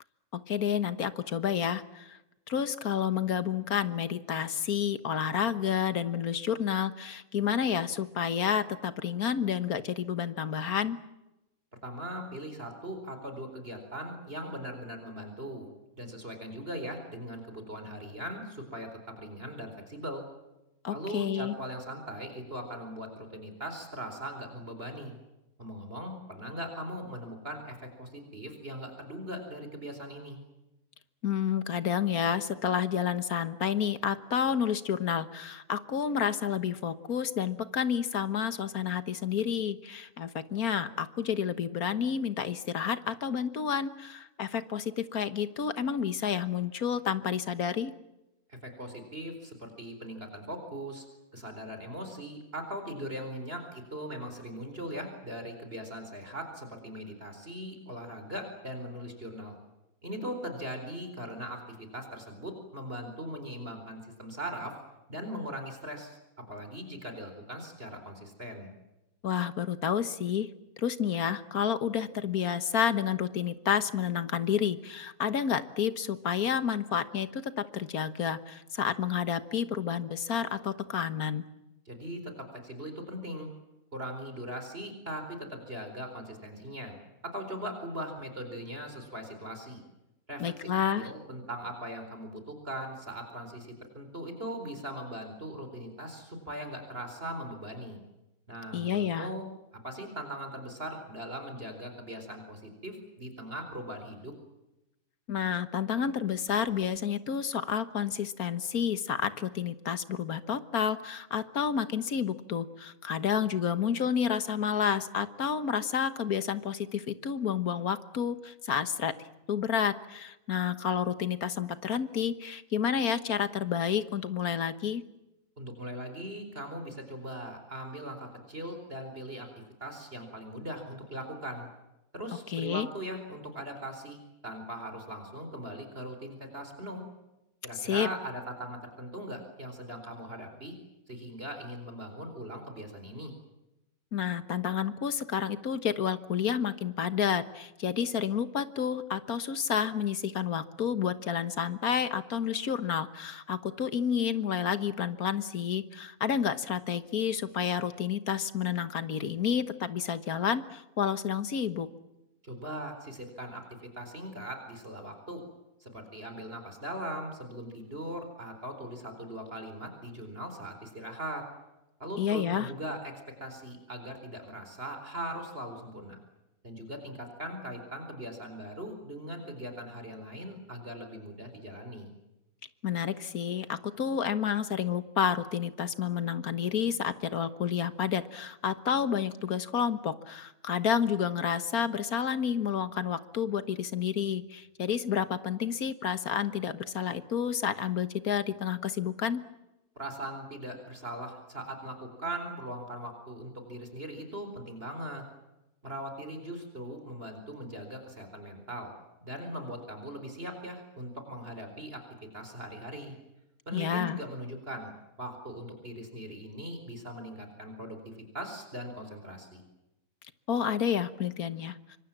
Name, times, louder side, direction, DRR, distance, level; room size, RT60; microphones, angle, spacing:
voice 1, 0.3-2.2 2.5-11.0 20.8-21.5 31.2-47.9 69.2-70.5 70.8-81.4 90.4-91.1 98.7-99.3 105.3-119.1 119.5-125.0 132.5-132.9 137.8-138.1 144.1-161.9 172.2-172.7 182.8-199.4 213.7-214.2 220.5-222.0, left 8 dB, 80° left, 13 dB, 1.7 m, -30 dB
voice 2, 11.8-15.7 16.0-20.2 20.9-25.1 25.6-30.4 48.5-51.1 51.3-59.6 60.0-64.8 65.1-66.2 66.5-68.7 81.9-83.5 83.9-87.0 87.2-89.8 90.3-90.7 91.0-98.0 98.5-99.5 99.8-104.3 125.6-131.7 132.1-137.1 137.6-140.8 141.1-143.3 162.4-163.6 164.0-165.4 165.8-171.5 172.0-176.2 176.6-182.1 200.0-205.2 205.8-208.9 209.2-212.0 212.3-213.2 213.7-214.9 215.2-219.6, equal, 40° right, 6 dB, 4.6 m, -40 dB
26.5 x 24.5 x 7.5 m, 0.93 s
omnidirectional pair, 1.6 m